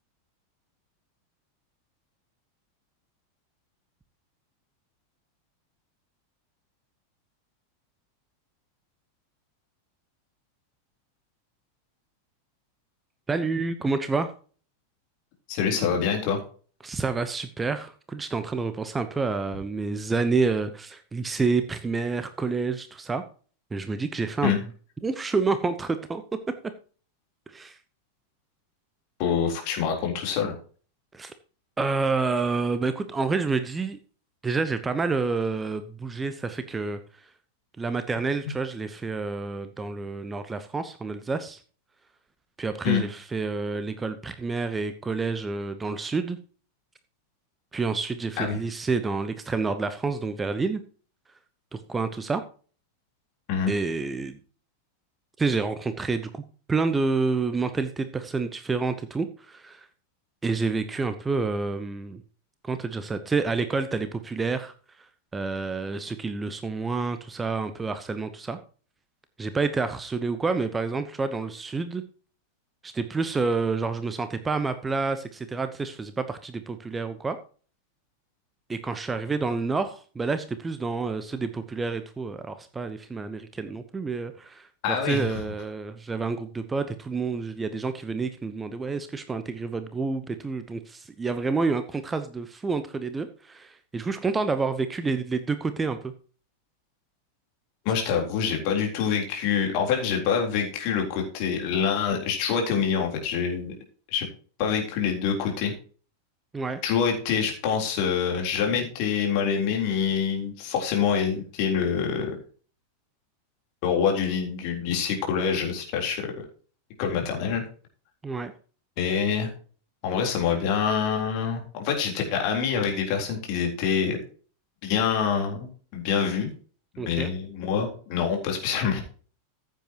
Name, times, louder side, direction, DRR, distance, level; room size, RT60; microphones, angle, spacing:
voice 1, 13.3-14.3 16.8-23.2 23.7-24.6 25.0-26.2 27.5-27.8 31.1-31.3 31.8-34.0 34.4-37.3 37.8-41.6 42.6-46.4 47.7-50.8 51.7-52.4 53.7-54.4 55.4-56.4 56.7-59.9 60.4-62.2 62.6-68.6 69.4-72.0 72.8-77.4 78.7-96.1 106.5-106.8 118.2-118.5 127.0-127.3, right 4 dB, 15° right, 10 dB, 0.9 m, -28 dB
voice 2, 15.5-16.4 24.4-24.6 29.2-30.5 42.8-43.0 48.4-48.6 53.5-53.7 84.8-85.4 97.9-103.7 104.1-104.3 104.6-105.7 106.8-112.3 113.8-116.3 117.0-117.6 119.0-119.5 120.0-124.2 124.8-126.5 126.9-129.0, left 7 dB, 45° left, 2 dB, 3.8 m, -26 dB
15.0 x 8.2 x 3.0 m, 0.40 s
figure-of-eight pair, 90°, 0 cm